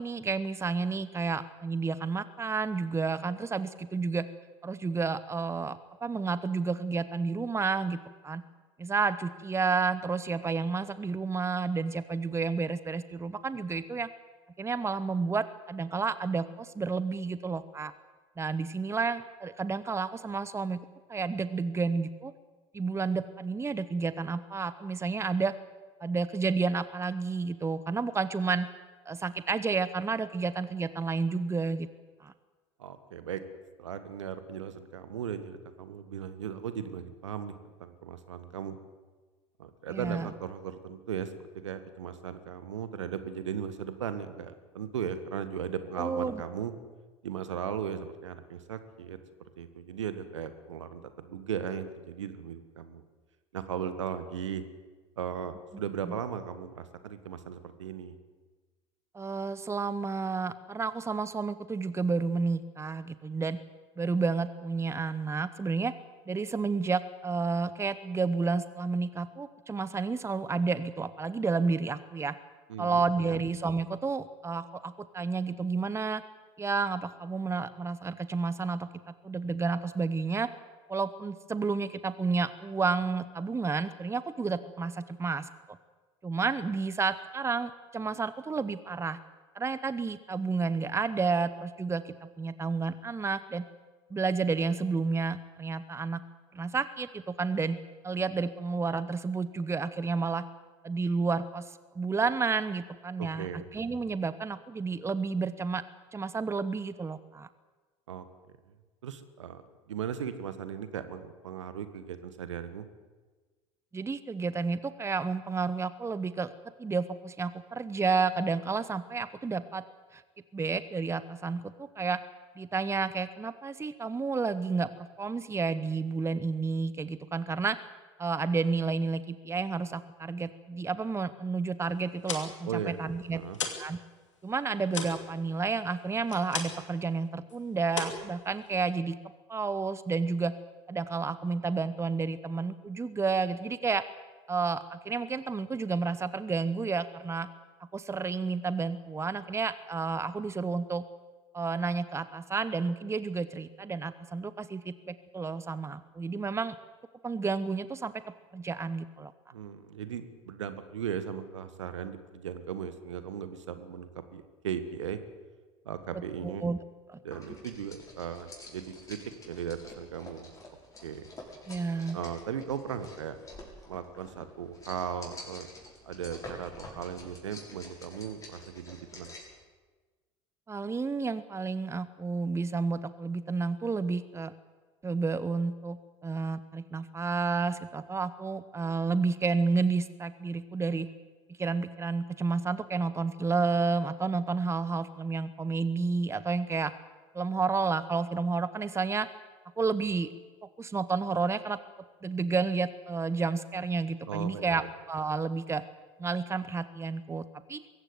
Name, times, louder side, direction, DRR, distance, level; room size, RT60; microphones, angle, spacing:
voice 1, 0.0-4.3 4.6-8.4 8.8-14.1 14.6-17.9 18.4-20.8 21.1-22.3 22.7-25.5 26.0-28.7 29.1-31.9 32.2-32.3 39.9-40.3 46.0-46.4 56.0-56.1 59.1-63.6 64.0-65.9 66.3-72.3 72.8-76.2 76.6-80.5 80.9-85.8 86.2-89.2 89.5-93.6 94.1-96.2 96.5-97.8 98.0-100.4 100.8-101.7 101.9-105.8 106.1-107.5 113.9-116.5 116.8-119.8 120.1-120.2 120.5-122.2 122.6-127.8 128.2-133.4 133.8-134.0 134.4-139.2 139.5-140.5 140.9-144.0 144.5-147.5 147.9-151.0 151.5-156.8 157.2-158.2 158.5-159.3 166.4-166.8 167.1-167.2 171.7-172.2 180.7-184.5 185.0-186.0 186.2-191.1 191.6-196.9 197.3-199.3 199.8-200.3 200.8-201.8 202.2-205.8 206.2-207.8, right 4 dB, 15° right, 15 dB, 1.1 m, -31 dB
voice 2, 32.8-33.4 33.8-38.8 39.6-46.7 47.2-49.2 49.6-53.0 53.5-54.6 55.2-58.1 72.7-73.4 103.2-103.7 108.1-108.2 109.0-112.9 132.7-133.0 133.3-133.6 159.5-165.2 165.9-166.6 167.2-169.2 169.5-170.5 171.0-171.3 172.1-173.4 173.9-175.7 176.0-179.3 204.2-204.9, right 8 dB, 75° right, 11 dB, 1.6 m, -37 dB
sound 1, 132.0-133.9 134.2-136.9 137.2-137.6 137.9-139.0, left 5 dB, 75° left, 2.7 m, -37 dB
sound 2, 167.3-179.6, left 1 dB, 20° left, 7.0 m, -48 dB
22.5 x 16.5 x 9.6 m, 1.3 s
figure-of-eight pair, 65°, 16 cm